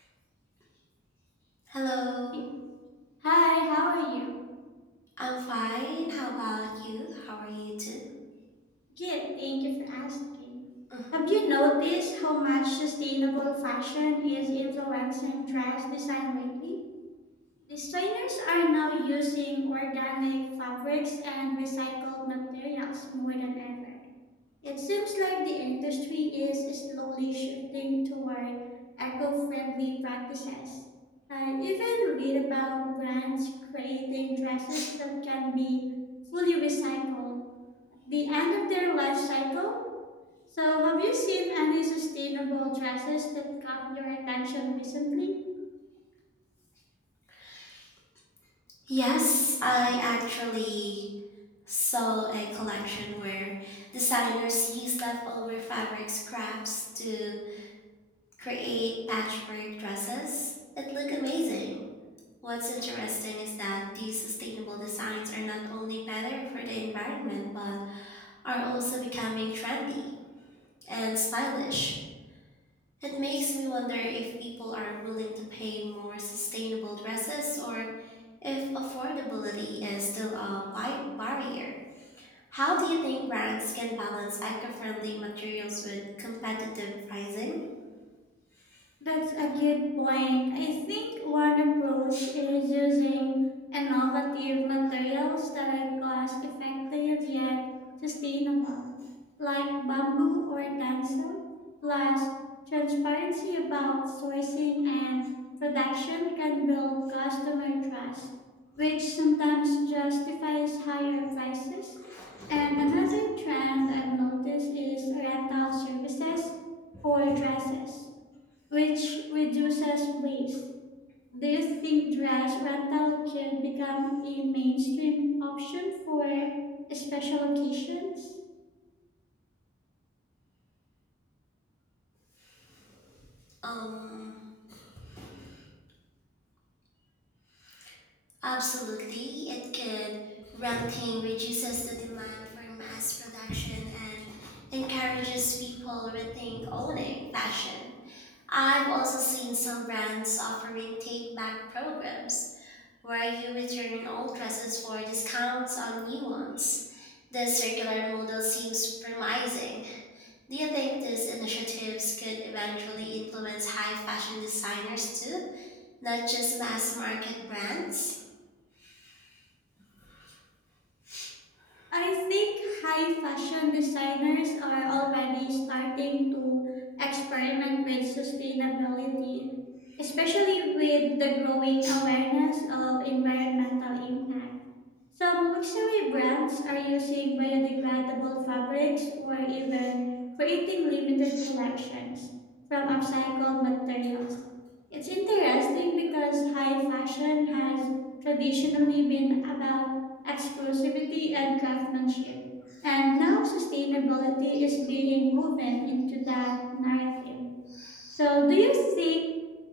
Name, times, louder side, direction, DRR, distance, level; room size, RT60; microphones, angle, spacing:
voice 1, 1.7-2.4 5.2-8.0 10.9-11.2 34.7-34.9 47.3-47.9 48.9-51.0 51.7-57.7 58.4-61.8 62.4-70.0 70.8-72.0 73.0-81.7 82.0-87.6 88.7-88.8 92.1-92.3 111.8-112.6 112.9-113.0 113.9-114.0 116.3-116.4 116.9-117.0 132.4-133.2 133.6-134.4 134.7-135.7 137.6-138.0 138.4-165.8 166.0-168.1 168.8-169.4 170.1-170.4 171.1-171.3 171.6-171.9 179.9-180.0 181.8-182.0 189.8-189.9 191.2-191.5 198.6-198.7 202.8-202.9 206.4-206.5 207.7-208.2, left 1 dB, 15° left, -6 dB, 1.1 m, -33 dB
voice 2, 3.2-4.3 9.0-10.6 11.1-16.8 17.7-24.0 24.6-28.5 29.0-30.8 31.3-35.8 36.3-37.4 38.1-39.8 40.6-45.3 89.0-93.3 93.7-97.6 98.0-98.9 99.4-101.4 101.8-102.3 102.7-105.2 105.6-108.3 108.8-111.9 112.5-116.5 117.0-118.0 118.7-120.6 121.3-126.5 126.9-128.1 171.9-176.6 177.0-179.4 180.0-184.5 185.2-190.0 190.4-192.3 192.7-194.3 194.9-197.9 198.2-199.9 200.2-202.4 202.8-207.5 208.2-209.2, left 1 dB, 65° left, -2 dB, 1.2 m, -28 dB
8.7 x 4.9 x 2.2 m, 1.3 s
head